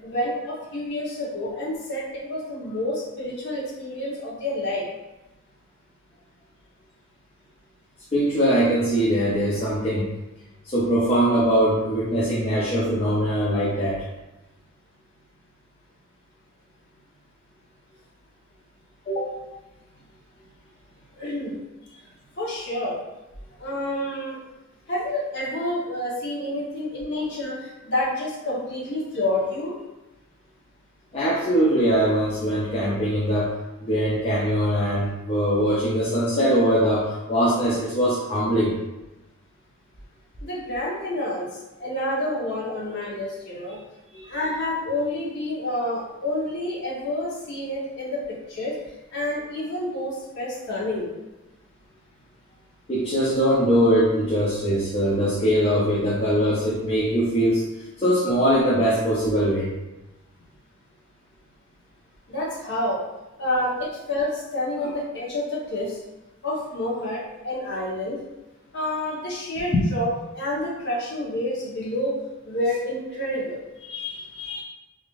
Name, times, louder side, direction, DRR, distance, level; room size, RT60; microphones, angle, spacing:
voice 1, 0.0-4.9 21.1-21.6 21.9-22.0 22.4-23.0 23.6-24.4 24.9-29.7 40.4-43.8 44.2-48.8 49.1-51.1 62.3-63.0 63.4-66.0 66.4-68.2 68.7-70.1 70.3-72.2 72.4-73.7, left 1 dB, 55° left, -6 dB, 1.0 m, -28 dB
voice 2, 8.1-10.1 10.6-14.0 19.1-19.4 31.1-33.6 33.8-38.7 44.1-44.2 52.9-57.6 58.0-59.7 64.8-64.9 69.7-69.8 73.9-74.6, equal, 30° left, -7 dB, 0.4 m, -22 dB
3.3 x 2.5 x 2.5 m, 1.0 s
head